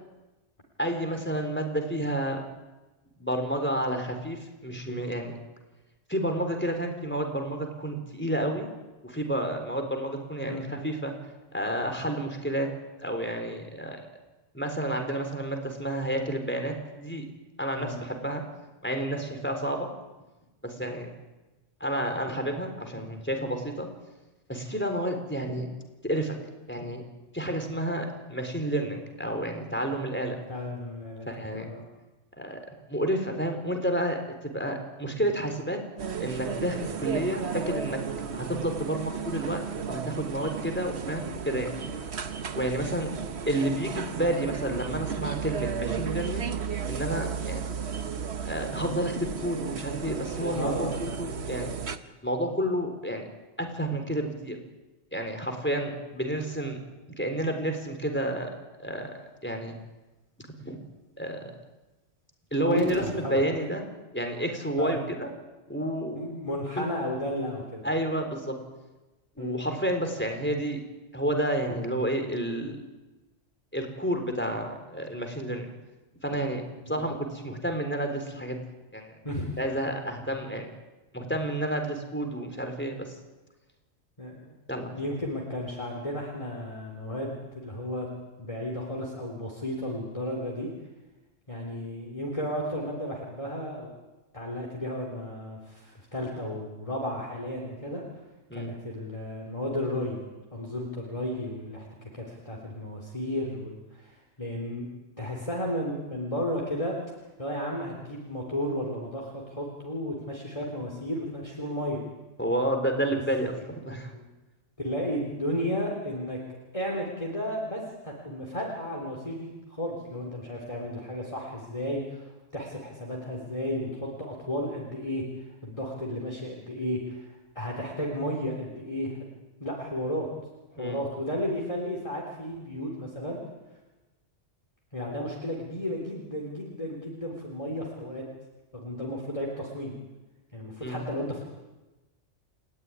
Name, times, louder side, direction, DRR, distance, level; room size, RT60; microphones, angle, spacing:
voice 1, 0.8-2.4 3.2-5.4 6.1-8.7 9.0-11.1 11.5-12.7 13.0-14.0 14.5-17.2 17.6-18.4 18.8-19.9 20.6-21.1 21.8-23.9 24.5-25.7 26.0-26.3 26.7-27.0 27.3-30.4 31.3-31.7 32.4-32.6 32.9-35.8 36.2-38.0 38.3-39.6 39.9-41.7 42.6-43.1 43.5-46.5 46.9-47.7 48.0-48.1 48.4-51.7 52.2-53.2 53.6-54.6 55.1-56.8 57.2-58.5 58.8-59.1 59.4-59.7 60.6-60.8 61.2-61.5 62.5-63.8 64.1-65.3 65.7-66.2 66.8-66.9 67.8-68.6 69.4-70.8 71.1-72.8 73.7-75.7 76.2-78.7 78.9-79.1 79.6-80.7 81.1-83.1 84.7-85.0 98.5-98.7 112.4-114.1 130.8-131.0 140.8-141.0, right 1 dB, 10° left, 5 dB, 4.0 m, -30 dB
voice 2, 30.5-31.8 50.5-51.0 62.6-63.4 64.8-65.0 66.1-67.8 69.4-69.6 76.8-77.0 79.2-79.5 84.2-88.1 88.4-90.7 91.5-93.9 94.3-98.0 98.5-100.2 100.5-104.9 105.2-107.0 107.4-112.0 113.1-113.2 113.8-114.3 114.8-116.4 116.7-125.3 125.6-129.2 129.6-130.3 130.7-133.4 134.9-138.2 138.7-139.9 140.5-141.4, left 1 dB, 25° left, -2 dB, 3.7 m, -33 dB
sound 1, 36.0-52.0, right 6 dB, 60° right, 1.4 m, -34 dB
sound 2, 62.7-63.3, right 1 dB, 45° right, 4.3 m, -47 dB
29.5 x 14.5 x 9.9 m, 1.1 s
omnidirectional pair, 1.3 m